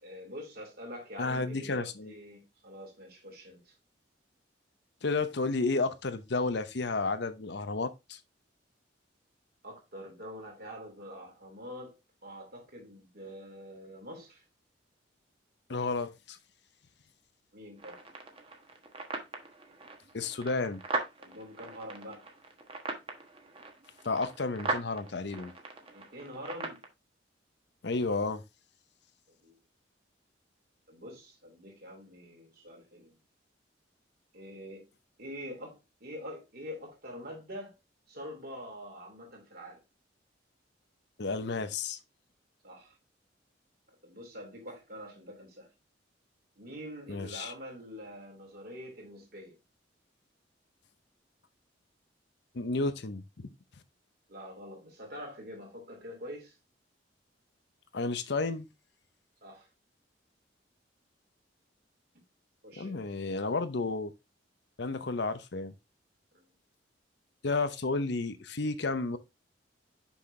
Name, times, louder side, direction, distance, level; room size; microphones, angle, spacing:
voice 1, 0.0-3.7 9.6-12.0 12.2-14.4 17.5-18.0 21.2-22.2 25.8-26.8 29.3-29.6 30.9-33.2 34.3-34.9 35.2-37.8 38.1-39.8 42.6-43.0 44.0-45.7 46.6-49.6 54.3-56.6 59.4-59.7 62.6-63.0 66.3-66.5, equal, 55° right, 2.9 m, -45 dB
voice 2, 1.2-2.1 5.0-8.2 15.7-16.4 20.1-20.8 24.0-25.5 27.8-28.4 41.2-42.0 47.1-47.5 52.5-53.5 57.9-58.7 62.8-64.1 64.8-65.7 67.4-69.2, left 3 dB, 65° left, 0.8 m, -32 dB
sound 1, 17.8-26.9, right 3 dB, 30° right, 1.3 m, -40 dB
6.2 x 5.8 x 3.3 m
head